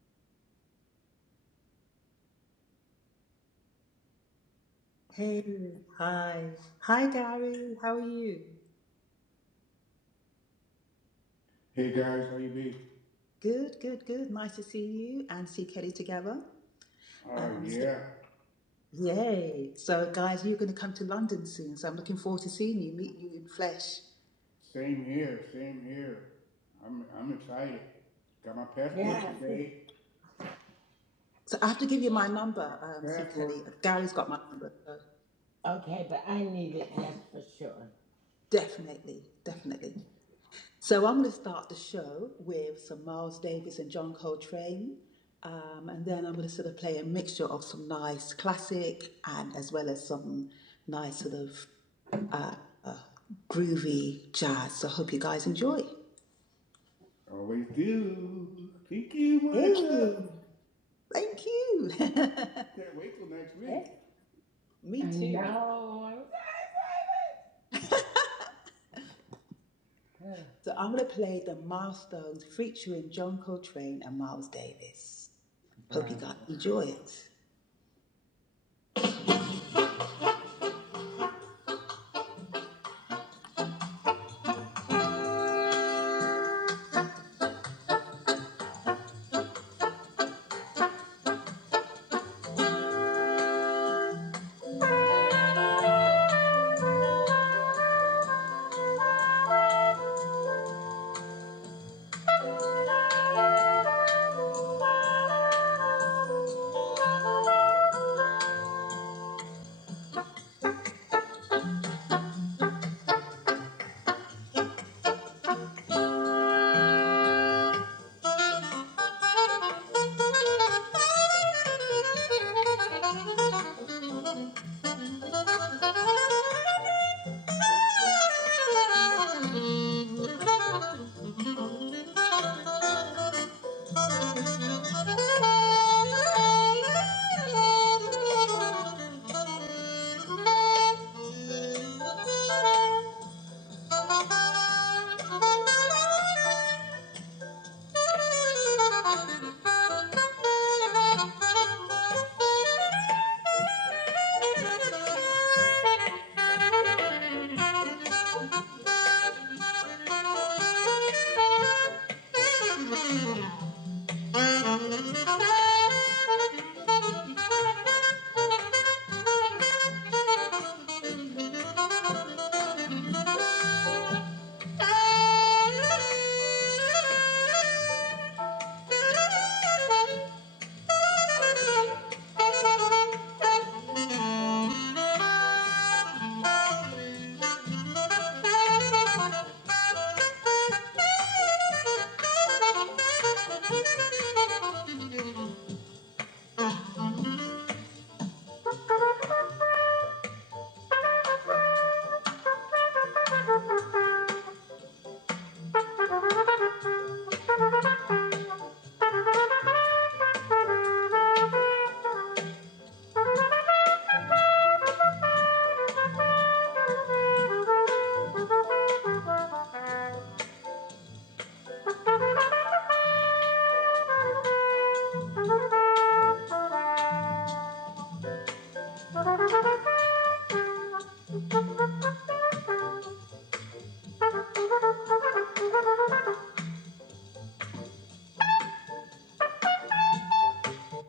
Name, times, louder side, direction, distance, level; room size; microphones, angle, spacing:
voice 1, 5.1-8.5 13.4-16.4 17.1-17.8 18.9-24.0 29.0-29.2 31.5-33.1 33.4-35.0 38.5-39.9 40.5-44.9 45.4-48.9 49.2-50.5 50.9-51.6 52.3-52.5 52.8-53.0 53.5-55.9 59.5-60.1 61.1-62.6 63.7-63.9 64.8-65.5 67.7-68.5 69.0-69.1 70.7-75.3 75.9-77.2 78.9-83.3 83.6-241.0, left 3 dB, 20° left, 1.4 m, -28 dB
voice 2, 11.7-12.8 17.2-18.1 24.6-26.2 26.8-27.8 28.4-29.7 32.1-32.3 32.6-32.8 33.0-33.6 57.3-60.1 62.7-63.8 76.1-76.3, left 1 dB, 40° left, 2.1 m, -34 dB
voice 3, 28.9-29.7 30.2-30.8 35.6-37.9 39.5-40.0 52.1-52.3 65.0-67.4 68.9-69.2 70.2-70.5 75.9-76.4, right 3 dB, 30° right, 0.9 m, -36 dB
28.5 x 28.0 x 4.4 m
head